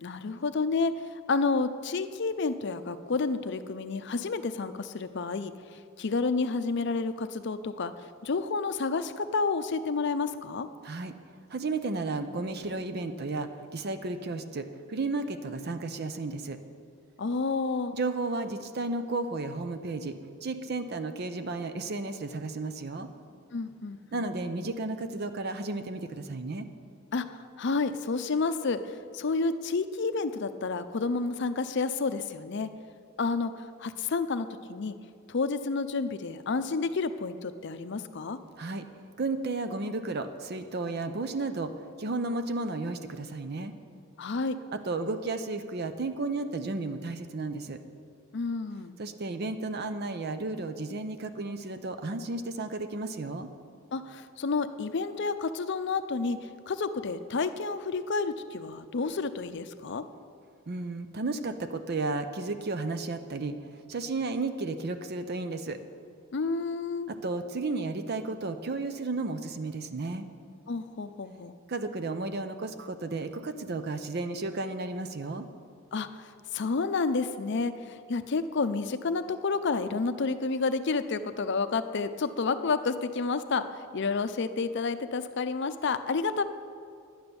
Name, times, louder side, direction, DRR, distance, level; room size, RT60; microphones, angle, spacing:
voice 1, 0.0-7.9 8.2-10.7 17.2-17.9 23.5-24.3 27.1-32.7 33.2-34.9 35.3-38.4 44.2-44.6 48.3-49.0 53.9-60.0 66.3-67.1 70.7-71.6 75.9-83.7 83.9-86.4, left 4 dB, 60° left, 11 dB, 0.5 m, -30 dB
voice 2, 10.8-11.1 11.5-16.6 17.9-20.1 20.4-23.1 24.1-26.7 38.6-38.9 39.2-41.7 42.0-43.7 44.7-47.8 49.0-53.5 60.7-65.8 67.1-70.3 71.7-75.5, right 3 dB, 50° right, 9 dB, 0.6 m, -33 dB
10.5 x 9.8 x 6.9 m, 2.4 s
head